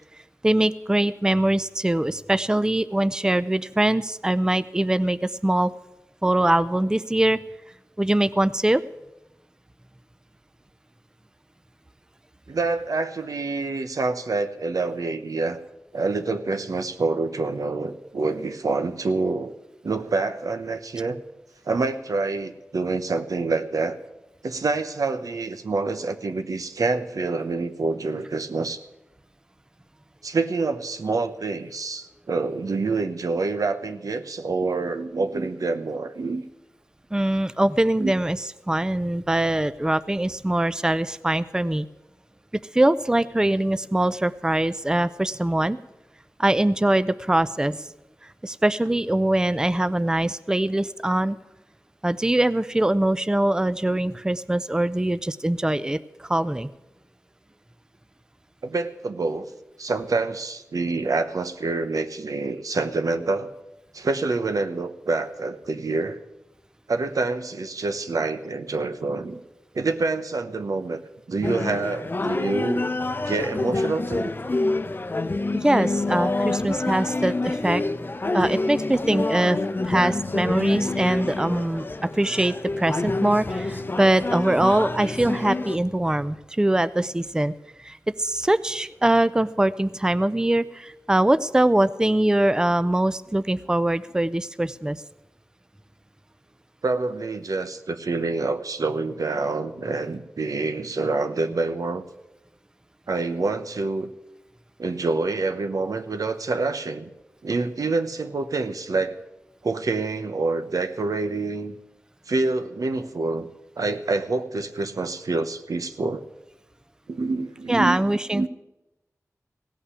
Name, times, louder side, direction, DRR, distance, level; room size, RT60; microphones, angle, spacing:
voice 1, 0.4-5.7 6.2-7.4 8.0-8.8 37.1-41.9 42.7-45.8 46.4-47.9 48.4-51.4 52.0-56.7 75.5-77.8 78.3-87.5 87.8-95.0 117.7-118.5, right 1 dB, 10° right, 15 dB, 0.4 m, -22 dB
voice 2, 12.5-15.6 15.9-19.5 19.8-21.2 21.7-24.0 24.4-28.8 30.2-36.4 38.0-38.1 58.6-59.5 59.8-63.5 63.9-66.2 66.9-69.4 69.7-71.0 71.3-72.8 73.3-74.3 96.8-102.0 103.1-104.1 104.8-107.1 107.4-109.1 109.6-111.8 112.3-113.5 113.8-116.2 117.1-118.0 118.3-118.5, right 3 dB, 85° right, 9 dB, 0.9 m, -27 dB
sound 1, 71.4-85.8, left 2 dB, 35° left, 0.6 m, -27 dB
17.0 x 5.7 x 9.7 m, 0.96 s
wide cardioid pair, 75°, 6 cm